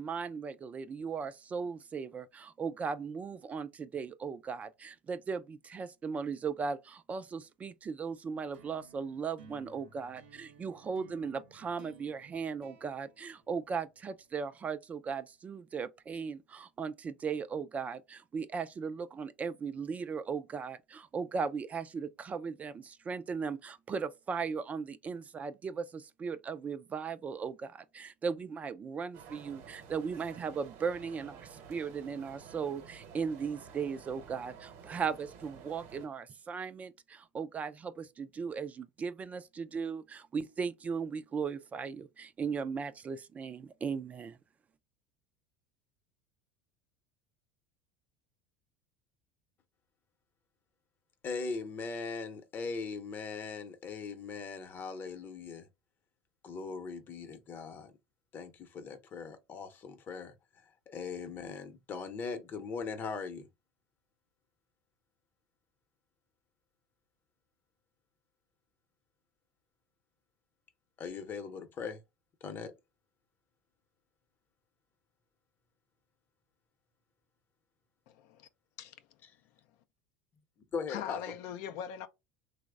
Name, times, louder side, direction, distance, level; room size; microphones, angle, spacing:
voice 1, 0.0-44.4, right 5 dB, 30° right, 0.3 m, -37 dB
sound 1, 8.5-14.1, right 5 dB, 90° right, 0.7 m, -58 dB
sound 2, 29.1-36.1, right 7 dB, 65° right, 0.8 m, -52 dB
voice 2, 51.2-55.7 56.4-57.9 58.3-60.3 60.9-63.5 71.0-72.0 72.4-72.7 80.7-81.2, left 5 dB, 40° left, 0.7 m, -40 dB
voice 3, 78.1-78.5 78.8-79.0 80.9-82.1, left 9 dB, 65° left, 0.4 m, -41 dB
3.1 x 2.0 x 3.5 m
supercardioid pair, 95°, 5 cm